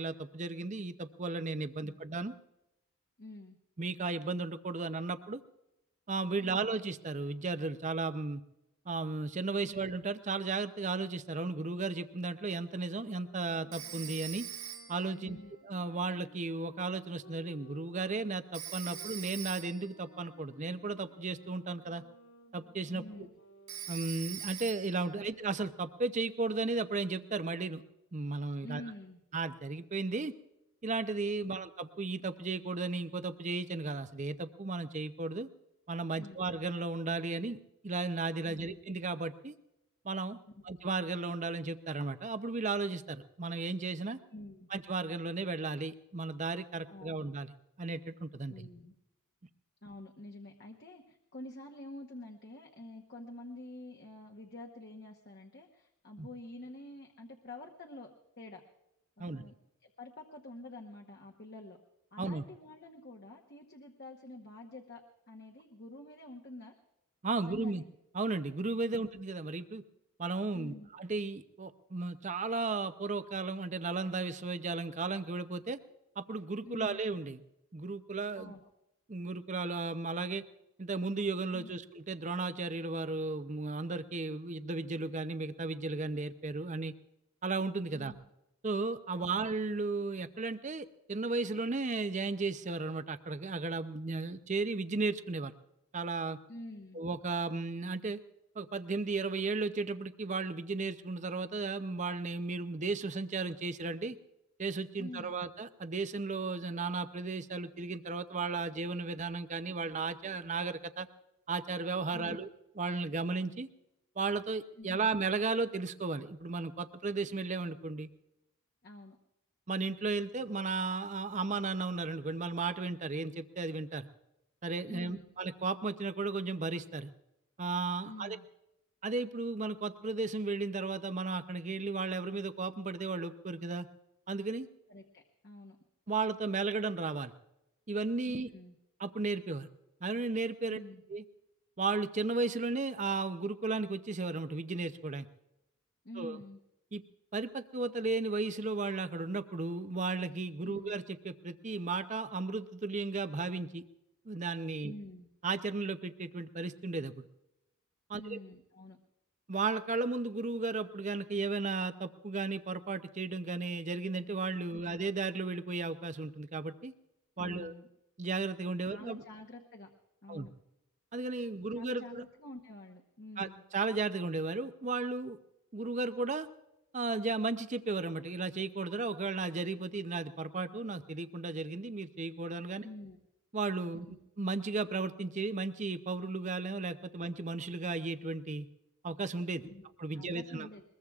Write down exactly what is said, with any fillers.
ఇలా తప్పు జరిగింది. ఈ తప్పు వల్ల నేను ఇబ్బంది పడ్డాను. హ్మ్. మీకు ఆ ఇబ్బంది ఉండకూడదు అని అన్నప్పుడు ఆహ్, వీళ్ళు ఆలోచిస్తారు విద్యార్థులు చాలా హ్మ్, ఆహ్, చిన్న వయసు వాళ్ళుంటారు. చాలా జాగ్రత్తగా ఆలోచిస్తారు. అవును గురువుగారు చెప్పిన దాంట్లో ఎంత నిజం, ఎంత తప్పుంది అని ఆలోచించి హ్మ్. ఆహ్, వాళ్ళకి ఒక ఆలోచన వస్తుందండి. గురువుగారే నాది తప్పన్నప్పుడు నేను నాదెందుకు తప్పనకూడదు? నేను కూడా తప్పు చేస్తూ ఉంటాను కదా! తప్పు చేసినప్పుడు హ్మ్. హ్మ్. అంటే ఇలా ఉంటుంది. అయితే అసలు తప్పే చేయకూడదనేది అప్పుడాయన చెప్తారు మళ్ళీను. మనం ఇలా హ్మ్. ఆ! జరిగిపోయింది. ఇలాంటిది మనం తప్పు ఈ తప్పు చేయకూడదని, ఇంకో తప్పు చేయొచ్చని కాదు. అసలు ఏ తప్పు మనం చేయకూడదు. మనం మంచి హ్మ్. మార్గంలో ఉండాలి అని ఇలా నాదిలా హ్మ్. జరిగిపోయింది కాబట్టి, మనం హ్మ్. మంచి మార్గంలో ఉండాలని చెప్తారనమాట. అప్పుడు వీళ్ళు ఆలోచిస్తారు. మనం ఏం చేసినా హ్మ్. మంచి మార్గంలోనే వెళ్ళాలి. మన దారి కరెక్ట్‌గా అవును. ఉండాలి అనేటట్టు ఉంటదండి. హ్మ్. అవును. నిజమే. అయితే కొన్నిసార్లు ఏమవుతుందంటే ఆహ్, కొంతమంది ఆహ్, విద్యార్థులు ఏం జేస్తారంటే, హ్మ్. అబ్బో! ఈయననే అంటే ప్రవర్తనలో తేడా. అవునండి. ఆహ్, పరిపక్వత ఉండదనమాట ఆ పిల్లల్లో. అవును. అలాంటి వాళ్ళని కూడా తీర్చిదిద్దాల్సిన బాధ్యత అనేది గురువు మీదే ఉంటుందా? ఆ! గురువు మీ నిజంగానే? అవునండి. గురువు మీదే హ్మ్. ఉంటుంది గదా! మరి ఇప్పుడు మనం హ్మ్. అంటే ఈ ఓ మ చాలా పూర్వకాలం అంటే నలంద విశ్వవిద్యాలయం కాలంకి వెళ్ళిపోతే అప్పుడు హ్మ్. గురుకులాలే ఉండేవి. గురుకుల అవును. గురుకులాలు ఆహ్, అలాగే ఇంతకు ముందు యుగంలో హ్మ్. చూసుకుంటే ద్రోణాచార్యులు వారు హ్మ్, అందరికీ యుద్ధ విద్యలు గాని, మిగతా విద్యలు గాని నేర్పారు అని అలా ఉంటుంది కదా! హ్మ్. సో, ఆ అవును. వాళ్ళు ఎక్కడంటే చిన్న వయసులోనే జాయిన్ చేసేసేవారనమాట. అక్కడికి అక్కడ ఆహ్, చేరి విద్య నేర్చుకునేవారు. చాలా హ్మ్. ఒక హ్మ్, అంటే ఒక పద్దెనిమిది, ఇరవై ఏళ్ళొచ్చేటప్పటికి వాళ్ళు విద్య నేర్చుకున్న తర్వాత వాళ్ళని మీరు దేశ సంచారం చేసి రండి. చేసొచ్చిన హ్మ్. తర్వాత ఆ దేశంలో నానా ప్రదేశాలు తిరిగిన తర్వాత వాళ్ళ జీవన విధానం కానీ, వాళ్ళ ఆచా నాగరికత, ఆచార హ్మ్. వ్యవహారాలు వాళ్ళని గమనించి వాళ్ళతో హ్మ్. ఎలా మెలగాలో తెలుసుకోవాలి. ఇప్పుడు మనం కొత్త ప్రదేశం వెళ్ళామనుకోండి అవును. మన ఇంట్లో ఎళ్తే మన అ అమ్మా, నాన్న ఉన్నారనుకోండి, మన మాట వింటారు. ఏం చెప్తే అది వింటారు. సరే హ్మ్. హ్మ్, మనకి కోపమొచ్చినా కూడా కొంచెం భరిస్తారు. ఆహ్, అదే హ్మ్. అదే ఇప్పుడు మనం కొత్త ప్రదేశం వెళ్ళిన తర్వాత మనం అక్కడికెళ్ళి వాళ్ళెవరి మీద కోపం పడితే వాళ్ళు ఒప్పుకోరు కదా! అందుకని కరెక్టే. అవును. వాళ్ళతో మెలగడం రావాలి. ఇవన్నీ హ్మ్. అప్పుడు నేర్పేవారు. అవన్నీ హ్మ్. నేర్పారంటే వాళ్ళు చిన్న వయసులోనే ఆ గురుకులానికొచ్చేసేవారన్నమాట విద్య నేర్చుకోవడానికి. సో, హ్మ్. ఈ పరిపక్వత లేని వయసులో వాళ్ళక్కడున్నప్పుడు, వాళ్ళకి హ్మ్. గురువుగారు చెప్పే ప్రతి మాట అమృత తుల్యంగా భావించి, దాన్ని హ్మ్. ఆచరణలో పెట్టేటువంటి పరిస్థితి ఉండేదప్పుడు. అందుకని హ్మ్. అవును. వాళ్ళ కళ్ళ ముందు గురువుగారు అప్పుడు గనక ఏవైనా తప్పు గాని, పొరపాటు చేయడం గాని జరిగిందంటే, వాళ్ళు హ్మ్. అదే దారిలో వెళ్ళిపోయే అవకాశం ఉంటుంది కాబట్టి, వాళ్ళు హ్మ్. జాగ్రత్తగా ఉండేవారు. చాలా అప్పుడు జాగ్రత్తగా. అవును. అవును. అందుకని చాలా గురువుగారు కూడా జాగ్రత్తగా ఉండేవాళ్ళు. ఆ! హ్మ్. చాలా జాగ్రత్తగా ఉండేవారు. వాళ్ళు గురువుగారు కూడా ఆహ్, జ మంచి చెప్పేవారనమాట. ఇలా చేయకూడదురా! ఒకవేళ నాది జరిగిపోతే ఇది నాది పొరపాటు. నాకు తెలియకుండా జరిగింది. మీరు చేయకూడదు అనగానే హ్మ్. వాళ్ళు హ్మ్. మంచిగా ప్రవర్తించి మంచి పౌరులుగానో లేకపోతే మంచి మనుషులుగా అయ్యేటువంటి అవకాశం ఉండేది. హ్మ్. అప్పుడు విద్యా అవకాశం విధానం ఉండేది.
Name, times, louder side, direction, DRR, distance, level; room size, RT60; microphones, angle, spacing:
voice 1, 0.0-2.3 3.8-5.4 6.1-8.4 8.9-14.5 14.9-15.4 15.6-22.0 22.5-23.0 23.9-27.8 28.1-28.8 29.3-30.3 30.8-35.5 35.9-37.6 37.8-39.5 40.0-40.4 40.6-44.2 44.7-47.5 47.8-48.7 56.2-56.3 59.2-59.4 62.2-62.4 67.2-67.8 68.1-69.8 70.2-75.8 76.2-77.4 77.7-78.5 79.1-80.4 80.8-86.9 87.4-88.1 88.6-95.5 95.9-96.4 96.9-98.2 98.6-104.2 104.6-111.1 111.5-112.5 112.8-113.7 114.2-118.1 119.7-124.1 124.6-127.1 127.6-128.4 129.0-133.9 134.3-134.7 136.1-137.3 137.9-138.5 139.0-139.7 140.0-140.8 141.1-141.2 141.8-145.3 146.2-146.4 146.9-147.0 147.3-153.8 154.3-154.9 155.4-157.3 158.1-158.4 159.5-166.9 167.4-167.7 168.2-169.2 170.3-170.5 171.1-172.2 173.4-175.4 175.7-176.5 176.9-182.9 183.5-184.1 184.4-188.7 189.0-189.7 190.0-190.7, right 3 dB, 35° right, 12 dB, 0.6 m, -35 dB
voice 2, 3.2-3.6 6.4-6.6 9.6-9.8 15.1-15.5 22.9-23.4 25.1-25.3 28.6-29.2 31.4-31.6 36.1-36.4 38.4-38.8 40.5-40.6 44.3-44.7 46.9-47.2 48.5-48.9 49.8-58.1 58.4-58.6 59.2-59.5 59.8-61.8 62.1-65.0 65.3-66.7 67.3-67.8 68.8-69.1 70.5-70.9 76.6-77.0 78.3-78.7 81.5-81.7 87.9-88.2 89.1-89.4 96.5-97.0 105.0-105.4 112.1-112.5 114.8-115.1 118.8-119.2 124.9-125.4 128.0-128.5 134.9-135.8 138.3-138.7 140.7-141.0 146.0-146.6 150.6-150.9 154.8-155.3 158.1-159.0 164.7-165.0 167.4-167.9 168.9-169.9 170.2-170.5 171.7-173.6 182.8-183.2 184.1-184.2 189.6-190.8, left 1 dB, 45° left, 1 dB, 1.1 m, -48 dB
sound 1, 12.7-18.2 18.8-24.0, left 1 dB, 75° left, 3.0 m, -58 dB
Telephone, 13.7-15.1 18.5-19.9 23.7-25.1, right 11 dB, 70° right, 1.5 m, -43 dB
22.0 x 21.5 x 2.4 m, 0.89 s
head